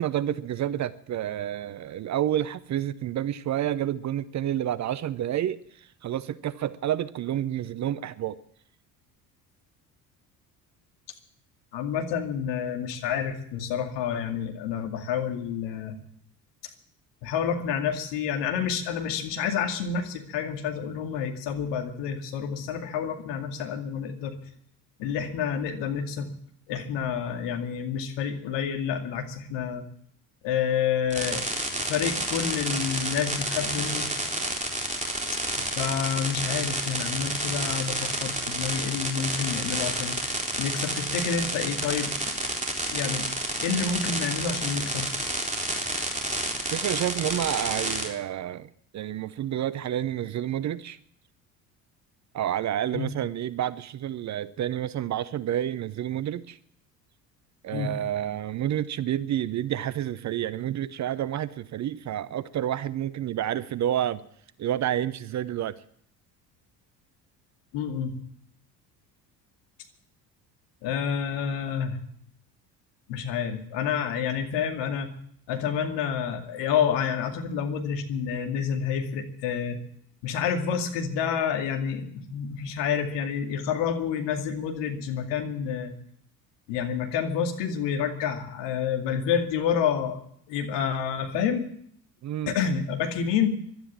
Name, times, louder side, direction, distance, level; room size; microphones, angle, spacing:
voice 1, 0.0-8.4 46.7-51.0 52.3-56.6 57.6-64.2 64.6-65.7 92.2-92.5, right 11 dB, 35° right, 0.7 m, -29 dB
voice 2, 11.7-15.9 17.2-24.4 25.0-26.3 26.7-29.8 30.4-31.4 31.8-34.1 35.3-35.4 35.8-40.2 40.6-42.4 42.9-43.3 43.6-45.1 52.9-53.1 57.7-57.9 67.7-68.1 70.8-72.0 73.1-75.1 75.5-79.8 80.2-85.9 86.7-90.2 90.5-91.7 92.5-93.6, left 7 dB, 60° left, 2.4 m, -29 dB
sound 1, 31.1-48.1, right 1 dB, 15° right, 3.8 m, -30 dB
16.0 x 12.0 x 7.4 m
figure-of-eight pair, 60°, 49 cm